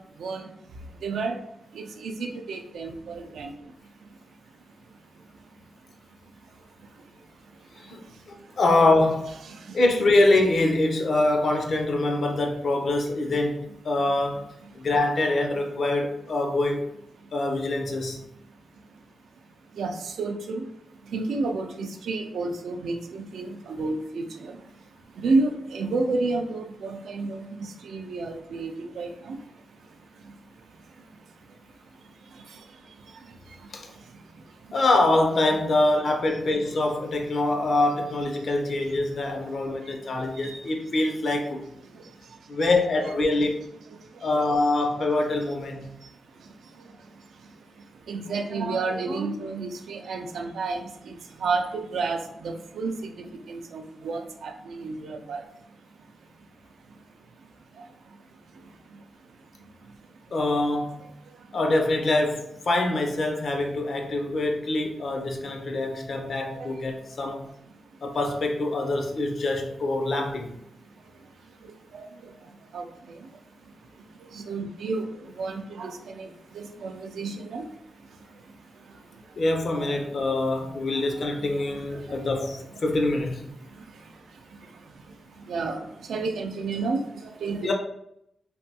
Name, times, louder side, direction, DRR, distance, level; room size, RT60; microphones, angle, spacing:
voice 1, 1.0-1.4 1.8-3.5 9.4-9.5 19.8-20.7 21.1-24.6 25.2-29.4 40.4-40.6 48.1-51.1 51.4-52.9 53.2-55.4 66.6-66.7 71.9-72.1 72.7-72.8 74.3-75.1 75.4-76.3 76.5-77.6 79.8-79.9 81.2-81.6 85.5-85.8 86.1-87.0 87.4-87.7, right 3 dB, 80° right, 4 dB, 0.4 m, -30 dB
voice 2, 8.3-9.4 9.7-14.4 14.8-16.9 17.3-18.2 33.7-33.9 34.7-41.7 42.5-43.6 44.2-45.9 60.3-61.1 61.5-67.5 68.0-70.5 79.4-83.5 87.6-87.7, left 2 dB, 50° left, 3 dB, 0.5 m, -24 dB
3.4 x 2.2 x 2.7 m, 0.76 s
wide cardioid pair, 125°, 0 cm